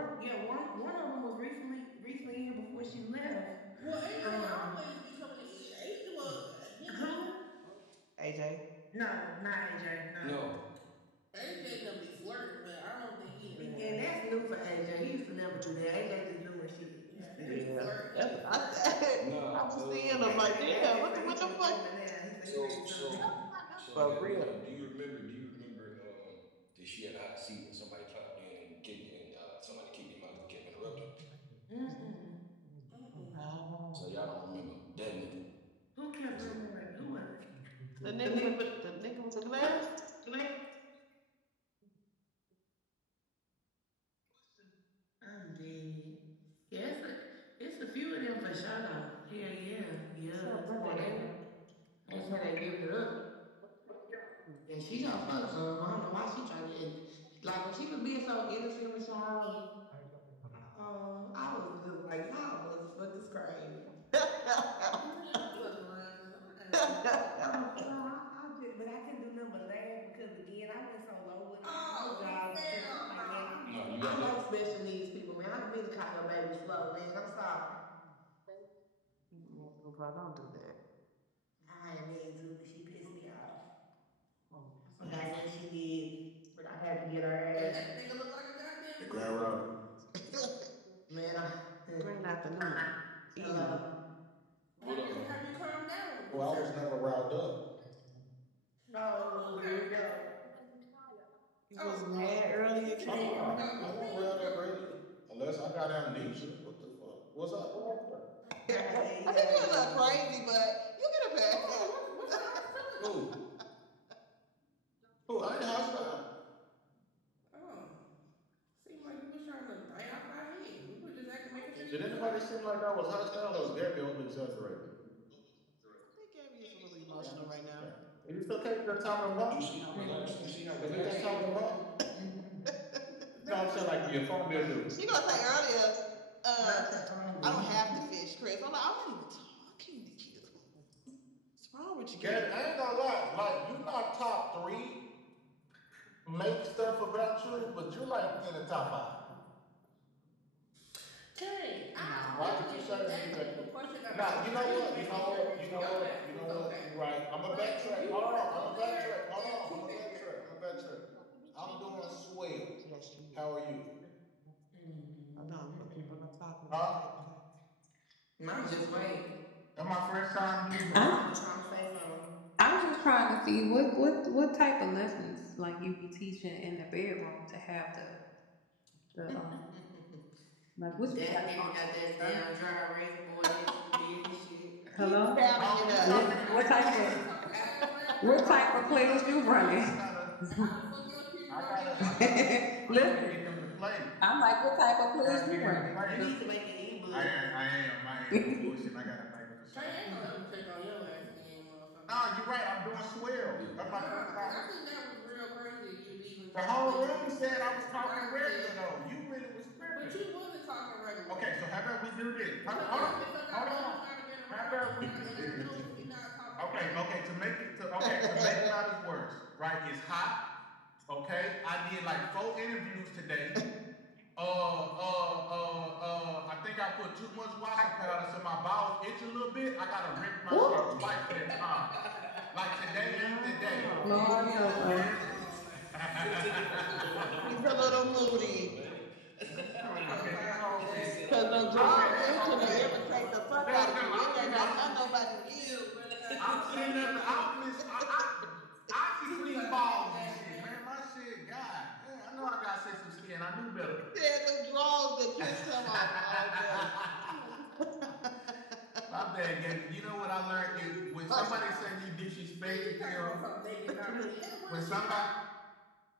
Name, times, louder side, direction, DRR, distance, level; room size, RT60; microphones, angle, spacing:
voice 1, 0.0-4.7 6.9-7.3 8.9-10.4 13.6-17.6 20.2-23.2 31.7-32.3 36.0-37.4 38.0-38.7 39.6-39.7 40.3-40.5 44.6-44.7 45.2-46.1 46.7-51.4 52.1-53.2 53.9-54.3 54.7-60.0 60.5-63.9 65.0-65.1 65.5-65.7 66.8-66.9 67.4-73.6 74.0-77.8 81.7-83.6 85.0-86.2 86.5-87.7 91.1-91.6 91.9-92.2 93.4-94.0 98.9-100.3 108.7-110.2 123.5-123.7 125.8-126.0 126.6-127.6 129.9-130.5 132.1-132.7 134.5-134.9 135.3-135.4 136.6-138.0 164.7-166.3 168.4-169.3 170.9-172.4 179.3-179.4 179.7-180.4 180.9-184.7 185.8-186.4 186.9-187.0 187.5-187.7 193.4-193.8 196.1-197.3 200.0-200.3 203.4-204.1 235.5-236.3, left 1 dB, 70° left, -1 dB, 1.3 m, -41 dB
voice 2, 3.8-7.1 11.3-13.8 17.1-18.9 32.9-33.4 64.8-68.0 71.6-73.5 87.5-89.4 94.8-96.7 99.1-99.8 101.7-102.3 102.7-104.5 111.5-113.1 115.4-115.7 117.5-118.0 118.9-122.4 130.9-131.4 133.3-134.2 146.8-146.9 147.9-148.0 150.7-156.9 157.4-160.3 168.5-169.1 186.3-189.9 190.5-192.5 199.7-202.2 203.8-208.7 209.8-211.5 212.6-217.2 230.1-230.2 230.8-231.6 231.9-232.0 232.3-232.9 233.6-236.3 236.6-237.9 239.8-243.9 244.3-247.4 247.9-248.0 249.3-250.8 252.3-252.4 262.6-265.2, equal, 20° right, -5 dB, 1.7 m, -44 dB
voice 3, 8.2-8.6 13.6-14.0 17.4-17.9 18.1-19.2 19.5-21.8 23.2-24.5 29.7-30.0 32.0-32.1 33.3-34.0 37.8-38.5 38.8-39.8 50.4-51.3 54.5-54.6 59.9-60.1 64.1-64.9 66.7-67.9 78.5-78.6 79.3-80.7 84.5-84.7 90.1-91.0 91.3-91.4 92.0-92.9 93.4-93.8 98.1-98.2 100.5-101.2 101.7-103.9 106.4-106.5 108.5-109.1 109.4-111.9 112.3-112.4 121.5-121.9 126.2-127.9 132.6-133.3 135.0-136.0 136.4-136.8 137.4-140.4 141.7-142.4 152.1-152.6 160.7-162.2 162.9-163.4 165.4-167.1 183.4-183.6 183.9-184.0 185.0-186.1 201.2-201.3 218.0-218.8 223.5-223.6 233.0-234.2 237.4-238.7 239.5-240.3 241.3-245.8 253.8-256.9 257.3-258.1 258.9-259.0 260.6-261.4 261.7-261.9 264.1-264.3, right 4 dB, 70° right, 6 dB, 0.6 m, -35 dB
voice 4, 10.2-10.5 19.2-20.3 22.4-23.3 23.8-26.4 26.7-31.2 33.9-35.4 36.3-36.6 73.6-74.3 94.8-95.3 129.5-132.0 203.6-203.7 212.9-213.2 215.0-215.1 215.4-215.8 230.9-231.2 231.5-232.5 233.8-234.8 235.1-235.6 235.9-240.2 240.8-243.2 246.0-247.3, right 1 dB, 40° right, 0 dB, 1.0 m, -43 dB
voice 5, 85.0-85.4 89.1-89.6 90.3-90.5 92.6-92.9 96.3-97.5 103.1-104.9 105.3-108.2 113.0-113.2 115.3-116.2 122.0-124.8 127.2-127.4 127.8-127.9 128.2-129.5 130.8-131.7 133.5-134.9 142.2-145.0 145.9-149.2 152.4-153.5 154.1-161.0 161.5-162.7 163.3-163.8 166.7-166.9 169.8-171.0 184.8-184.9 185.6-187.2 188.4-190.3 191.5-192.4 192.9-194.1 195.2-196.2 197.1-199.9 202.1-204.5 206.5-210.1 211.4-213.1 213.5-214.0 214.5-215.6 216.6-220.3 221.1-223.5 224.4-231.8 232.5-233.8 234.8-235.3 235.9-237.7 238.9-239.0 240.0-241.1 241.7-242.9 243.7-244.7 246.4-248.3 248.9-253.9 255.4-257.6 258.4-258.6 259.1-263.3 264.7-265.2, equal, ahead, -5 dB, 1.3 m, -37 dB
voice 6, 170.7-171.1 172.6-176.0 176.2-178.2 179.2-179.6 180.8-181.7 182.2-182.4 185.0-185.4 186.1-187.1 188.2-189.9 190.4-190.7 192.0-192.6 192.9-193.3 194.2-196.3 198.3-198.7 227.8-227.9 230.5-230.8 234.0-235.0, left 3 dB, 40° left, 4 dB, 0.4 m, -30 dB
8.4 x 8.1 x 2.5 m, 1.3 s
head